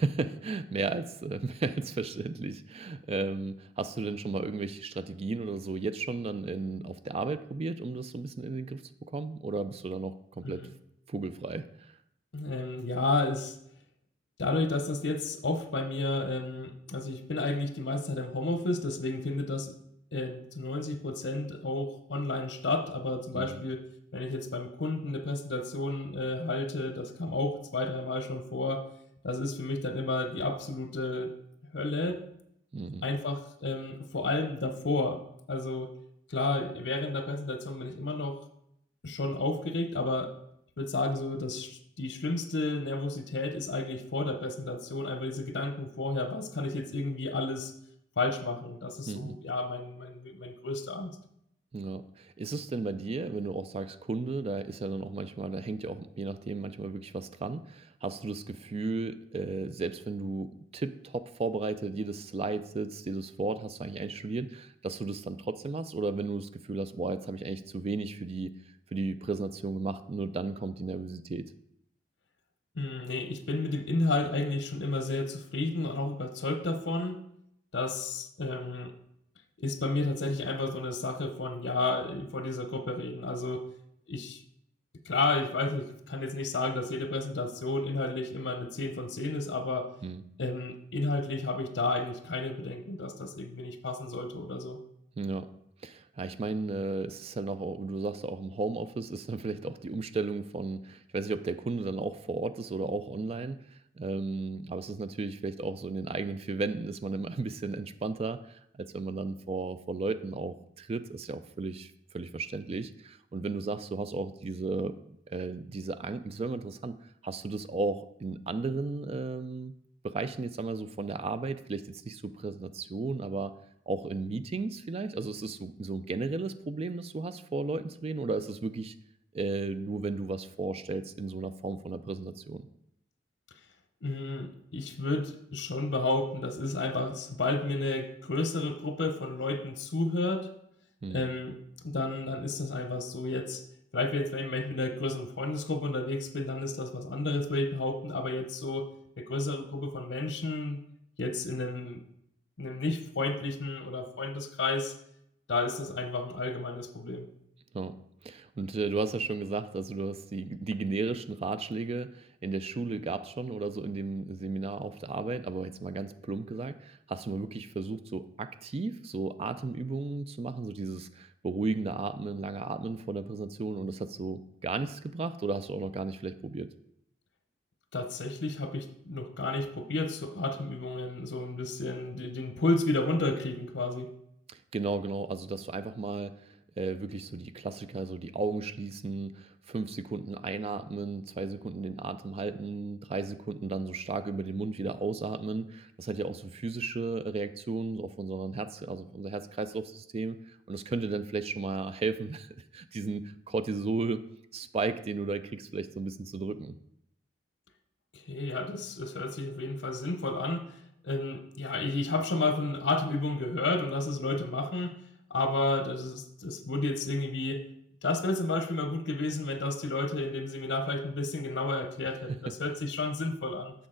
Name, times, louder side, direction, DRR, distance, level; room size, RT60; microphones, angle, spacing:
voice 1, 0.0-8.8 9.1-10.7 11.1-12.0 23.3-23.6 32.7-33.1 49.1-49.4 51.7-68.5 68.9-71.5 90.0-90.2 95.2-95.5 95.8-116.9 117.2-119.7 120.0-123.5 123.9-128.9 129.3-132.6 141.0-141.2 157.7-158.0 158.2-176.7 184.5-204.2 204.5-206.7, right 3 dB, 35° right, 12 dB, 0.3 m, -34 dB
voice 2, 12.3-13.6 14.4-19.8 20.1-23.8 24.1-28.8 29.2-31.3 31.7-32.2 33.0-35.2 35.5-35.9 36.3-38.4 39.0-40.3 40.8-47.7 48.2-51.2 72.8-77.2 77.7-78.9 79.6-83.7 84.1-84.4 85.1-89.9 90.4-94.8 134.0-140.5 141.1-141.6 141.8-143.6 143.9-148.9 149.2-150.8 151.2-152.0 152.6-155.0 155.5-157.3 177.9-184.1 208.1-210.7 211.0-214.9 215.3-217.6 218.0-223.7, left 2 dB, 75° left, 8 dB, 0.7 m, -32 dB
6.9 x 6.2 x 3.8 m, 0.74 s
head